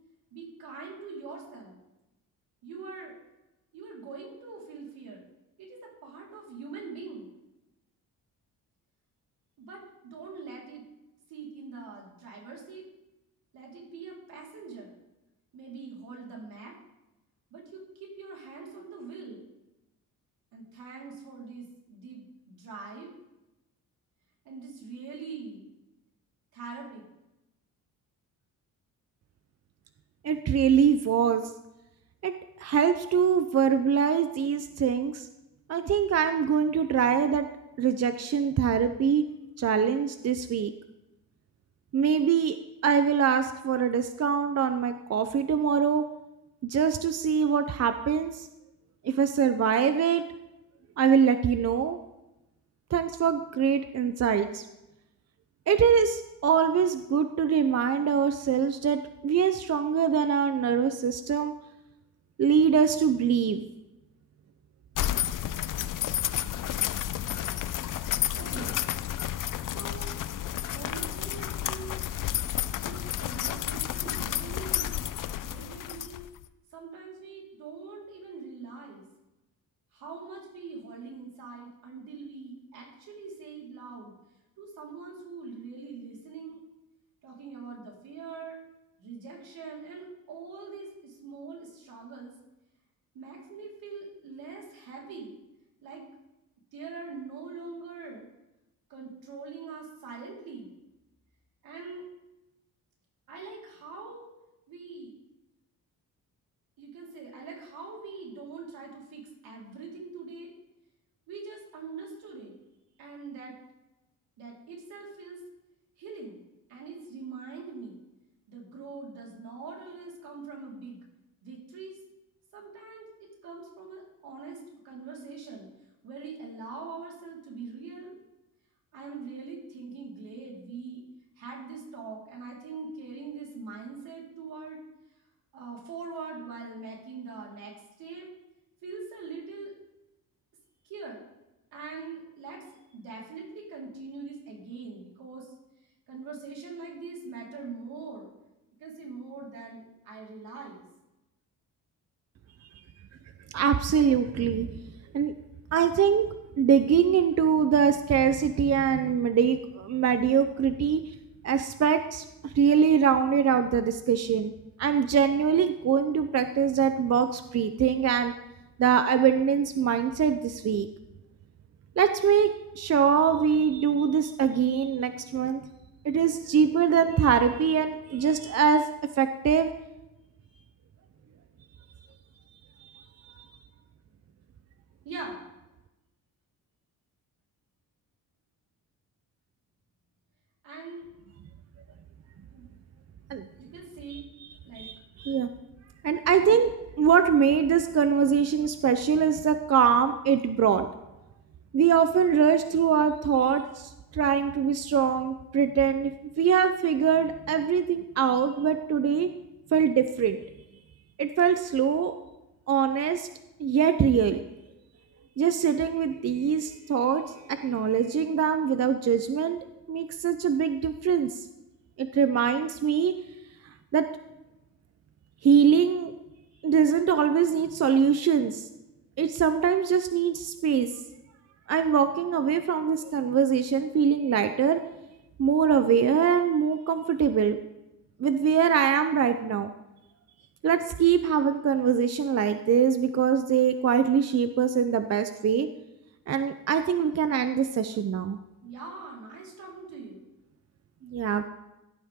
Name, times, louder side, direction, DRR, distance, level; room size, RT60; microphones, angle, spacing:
voice 1, 0.3-1.8 2.6-3.2 3.7-5.2 5.6-7.3 9.6-10.8 11.3-12.8 13.5-15.0 15.5-16.7 17.5-19.4 20.5-23.1 24.4-25.7 26.5-27.0 68.3-68.7 69.7-70.1 70.7-72.0 72.7-75.0 75.4-76.2 76.7-79.0 79.9-84.1 84.6-86.6 87.2-88.6 89.0-92.4 93.1-95.3 95.8-96.0 96.7-98.3 98.9-100.7 101.6-102.1 103.3-104.3 104.7-105.2 106.8-110.5 111.3-112.6 113.0-113.6 114.4-115.4 116.0-116.4 116.7-118.0 118.5-121.0 121.4-121.9 122.5-125.7 126.0-128.2 128.9-131.0 131.4-134.8 135.5-138.3 138.8-139.7 140.8-141.3 141.7-145.5 146.1-148.3 148.8-150.8 180.5-180.6 185.0-185.4 190.6-191.1 192.5-192.6 193.6-194.3 194.7-195.0 212.9-213.0 226.5-226.7 248.6-250.3, right 4 dB, 90° right, -2 dB, 4.5 m, -42 dB
voice 2, 30.2-31.4 32.2-32.3 32.6-35.3 35.7-37.5 37.8-39.2 39.6-40.7 41.9-42.6 42.8-46.0 46.6-48.5 49.0-50.2 51.0-52.0 52.9-54.7 55.7-61.5 62.4-63.7 153.5-154.8 155.1-155.3 155.7-156.3 156.6-161.0 161.4-164.5 164.8-168.3 168.8-170.9 172.0-175.6 176.0-178.9 179.2-179.7 182.8-183.4 193.3-193.5 194.1-194.2 194.8-195.5 196.0-196.7 197.0-200.9 201.7-206.1 206.4-209.3 209.7-210.4 211.2-212.2 212.7-213.3 213.6-214.4 215.4-219.6 219.9-221.4 222.0-223.1 223.9-224.1 225.4-226.1 226.6-228.7 229.2-230.9 231.7-234.8 235.4-237.6 238.2-239.7 240.6-245.7 246.3-248.4 251.0-251.4, right 7 dB, 45° right, 10 dB, 0.7 m, -23 dB
sound 1, 64.9-76.4, left 12 dB, 65° left, 0.7 m, -31 dB
16.5 x 12.0 x 3.7 m, 0.95 s
cardioid pair, 110°, 35 cm